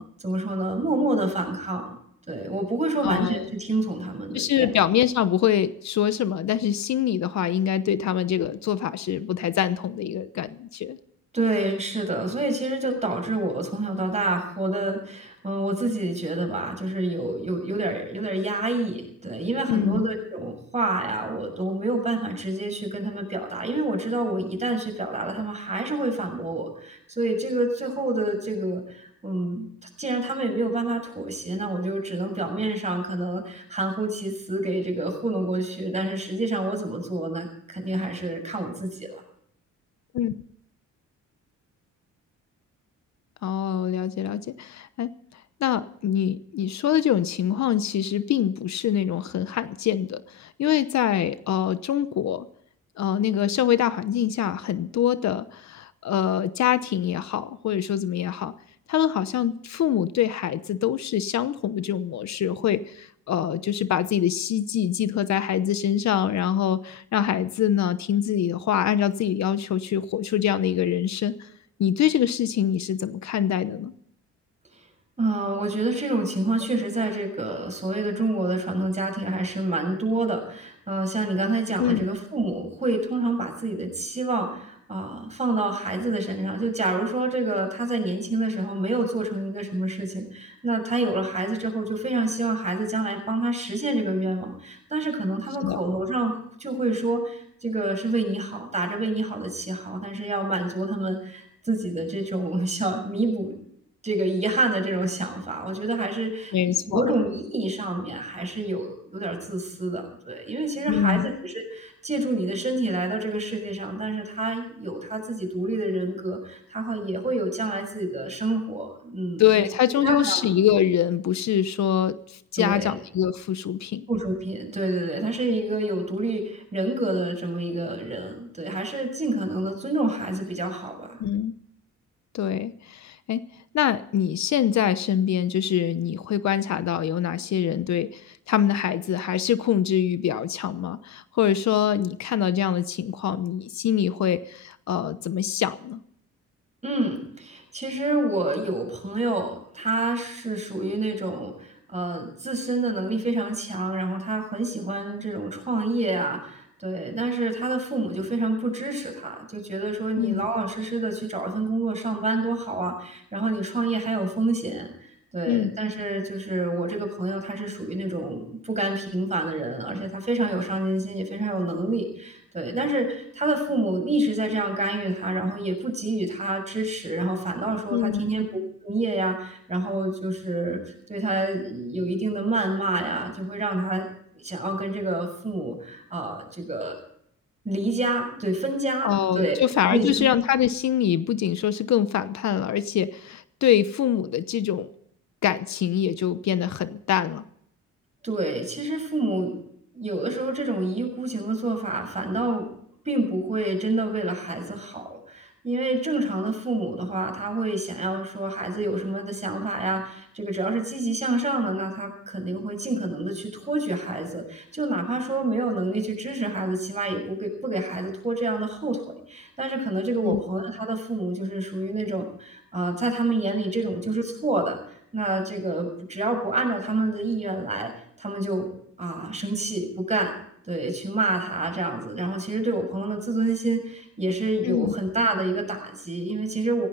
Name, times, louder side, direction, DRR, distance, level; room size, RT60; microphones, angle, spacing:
voice 1, 0.0-1.9 2.3-4.7 11.3-39.2 75.2-96.3 96.6-103.6 104.0-106.5 106.8-119.7 120.0-120.5 122.5-123.0 124.1-131.2 146.8-178.5 178.8-184.1 184.3-186.9 187.6-189.6 189.9-190.3 198.2-199.6 199.9-202.7 203.0-227.9 228.2-228.7 229.0-230.3 230.7-236.9, right 2 dB, 20° right, 4 dB, 6.7 m, -28 dB
voice 2, 3.0-3.5 4.3-11.0 19.7-20.1 40.1-40.3 43.4-45.1 45.6-52.5 53.0-58.5 58.9-71.5 71.8-73.9 81.8-82.1 95.6-95.8 106.5-107.0 110.9-111.3 119.4-124.1 131.2-131.5 132.3-133.4 133.7-146.0 160.2-160.4 165.5-165.7 177.9-178.2 189.0-194.9 195.4-197.4 220.2-220.4 234.6-234.9, left 10 dB, 65° left, 14 dB, 0.9 m, -24 dB
17.0 x 16.5 x 4.0 m, 0.67 s
cardioid pair, 90°, 30 cm